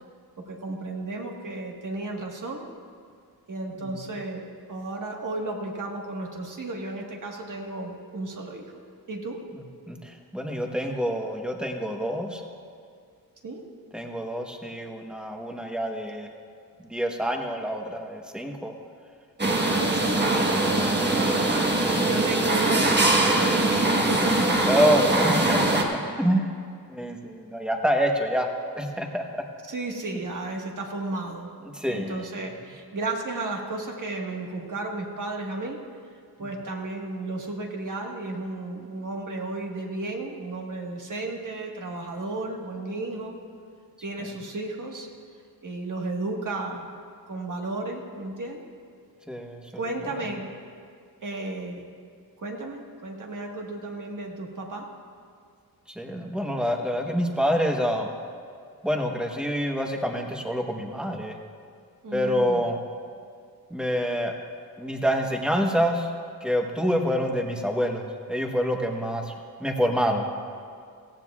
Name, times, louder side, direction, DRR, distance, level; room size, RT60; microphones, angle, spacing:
voice 1, 0.4-2.7 3.5-8.8 9.1-9.4 13.4-13.7 19.5-21.0 22.0-24.5 24.8-25.0 29.7-31.5 31.9-35.8 36.4-43.4 44.0-45.1 45.6-46.9 47.3-48.6 49.7-50.5 51.2-51.9 52.4-54.9 62.0-62.7, right 2 dB, 55° right, 1 dB, 1.5 m, -33 dB
voice 2, 9.9-12.4 13.9-16.3 16.9-18.7 21.2-22.1 24.7-26.5 26.9-28.5 28.7-29.4 31.7-32.3 49.3-49.8 55.9-58.1 58.8-61.3 62.1-62.8 63.7-64.3 64.8-66.1 66.4-69.3 69.6-70.3, equal, ahead, 2 dB, 1.0 m, -27 dB
sound 1, 19.4-25.8, right 2 dB, 25° right, 1.3 m, -22 dB
16.5 x 16.0 x 2.4 m, 2.2 s
wide cardioid pair, 140°, 38 cm